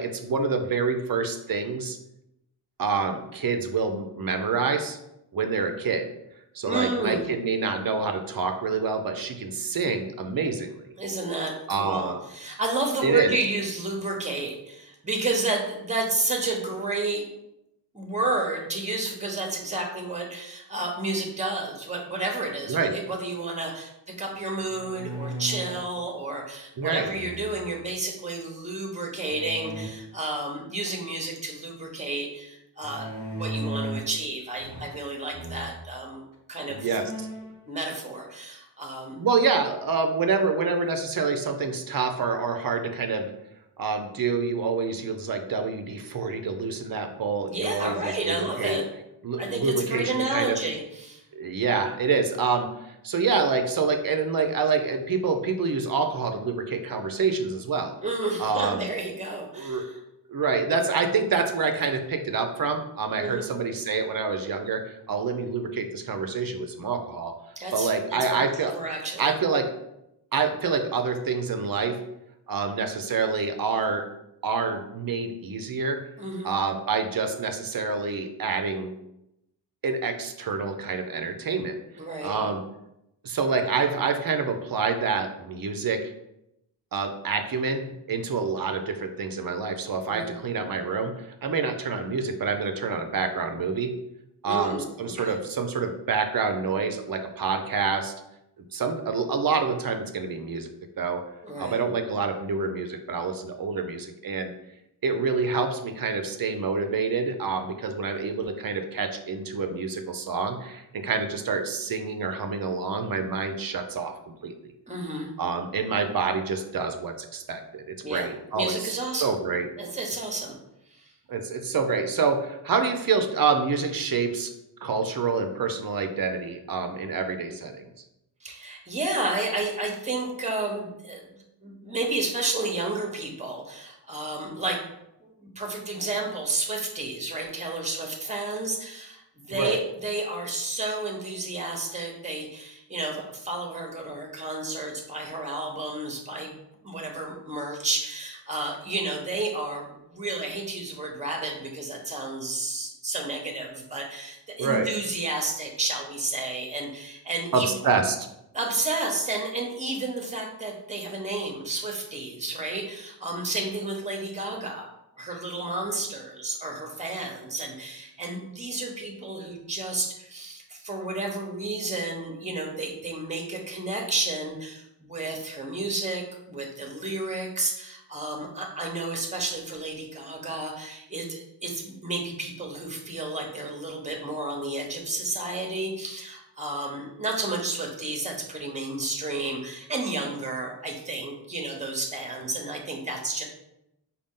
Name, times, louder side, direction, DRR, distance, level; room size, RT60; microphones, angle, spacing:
voice 1, 0.0-2.0 2.8-5.0 5.3-6.1 6.5-10.8 11.7-12.2 13.0-13.3 22.7-23.0 26.8-27.1 36.7-37.3 39.2-43.3 43.8-48.8 49.2-50.6 51.3-57.9 58.4-58.8 59.6-59.8 60.3-67.3 67.7-68.7 69.2-69.7 70.3-72.0 72.5-74.1 74.4-76.0 76.4-79.0 79.8-81.8 82.2-82.6 83.2-86.1 86.9-93.9 94.4-98.1 98.7-100.7 101.0-101.2 101.6-104.5 105.0-114.5 115.4-118.7 119.2-119.7 121.3-124.5 124.8-127.8 139.5-139.8 154.6-154.9 157.5-158.3, right 5 dB, 50° right, 6 dB, 0.6 m, -27 dB
voice 2, 6.6-7.2 11.0-17.3 17.9-37.0 37.7-39.2 47.5-48.9 49.4-51.2 58.0-60.0 63.2-63.5 67.6-67.9 68.3-69.3 76.2-76.6 82.0-82.5 90.0-90.4 94.4-95.4 101.4-101.8 114.9-115.3 118.0-119.4 119.8-120.6 120.9-121.1 128.4-134.9 135.2-146.6 146.8-157.7 158.5-164.9 165.2-193.5, right 2 dB, 15° right, 2 dB, 0.8 m, -31 dB
sound 1, 24.6-25.9 27.1-27.8 29.3-29.9 32.8-34.2 34.6-35.1 35.3-35.7 36.3-36.4 36.8-37.5, right 1 dB, 50° left, 1.1 m, -36 dB
5.1 x 2.4 x 3.6 m, 0.83 s
wide cardioid pair, 85°, 44 cm